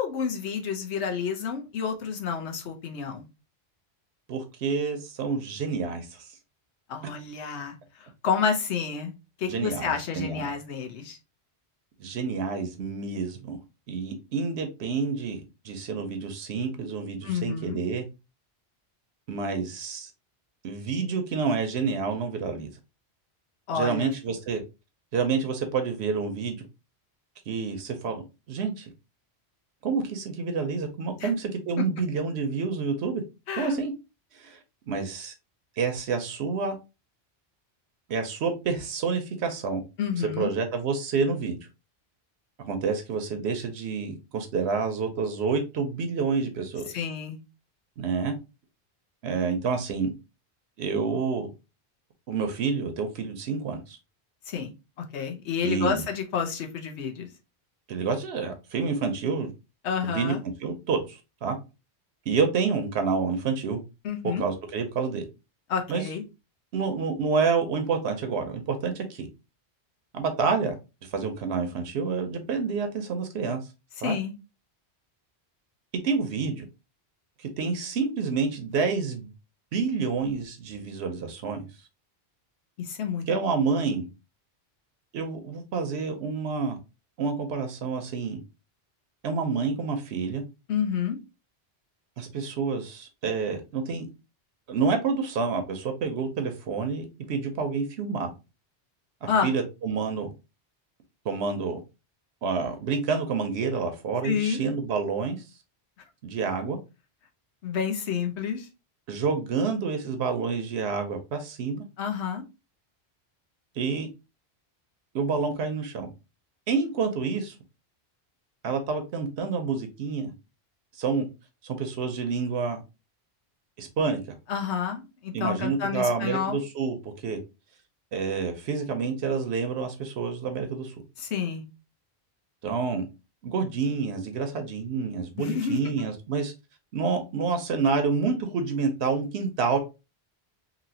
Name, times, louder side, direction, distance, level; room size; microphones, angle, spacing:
voice 1, 0.0-3.2 6.9-9.1 9.4-11.2 17.2-17.8 23.7-24.1 31.2-31.3 33.5-33.8 40.0-40.5 46.9-47.4 54.5-54.7 55.0-57.3 59.8-60.4 64.0-64.4 65.7-66.2 74.0-74.3 82.8-83.2 90.7-91.2 99.3-99.5 104.2-104.6 107.6-108.7 112.0-112.4 124.5-126.6 131.2-131.6 135.4-135.8, left 6 dB, 85° left, 1.0 m, -29 dB
voice 2, 4.3-6.3 9.5-10.5 12.0-13.6 13.9-18.0 19.3-20.1 20.6-22.7 23.7-24.6 25.1-26.6 27.5-28.9 29.8-33.2 33.6-33.9 34.3-34.6 34.9-35.3 35.8-36.8 38.1-39.8 40.4-41.7 42.6-46.9 48.0-48.3 49.2-50.1 50.8-51.5 52.3-54.0 55.6-56.0 57.9-59.5 60.0-61.6 62.3-63.8 64.2-65.2 65.9-66.0 66.7-69.3 70.1-70.7 71.0-73.6 74.0-74.2 76.0-76.6 77.4-79.3 79.7-81.7 83.3-84.1 85.1-86.8 87.2-88.4 89.2-90.4 92.2-94.1 94.7-98.3 99.2-100.3 101.3-101.8 102.4-105.4 106.2-106.8 109.1-111.8 113.8-114.1 115.1-116.1 116.7-117.5 118.6-120.3 120.9-121.3 121.6-122.8 123.8-124.2 125.3-127.4 128.1-130.9 132.6-133.1 133.4-136.5 136.9-139.8, right 5 dB, 75° right, 0.8 m, -28 dB
3.0 x 2.7 x 2.6 m
omnidirectional pair, 1.1 m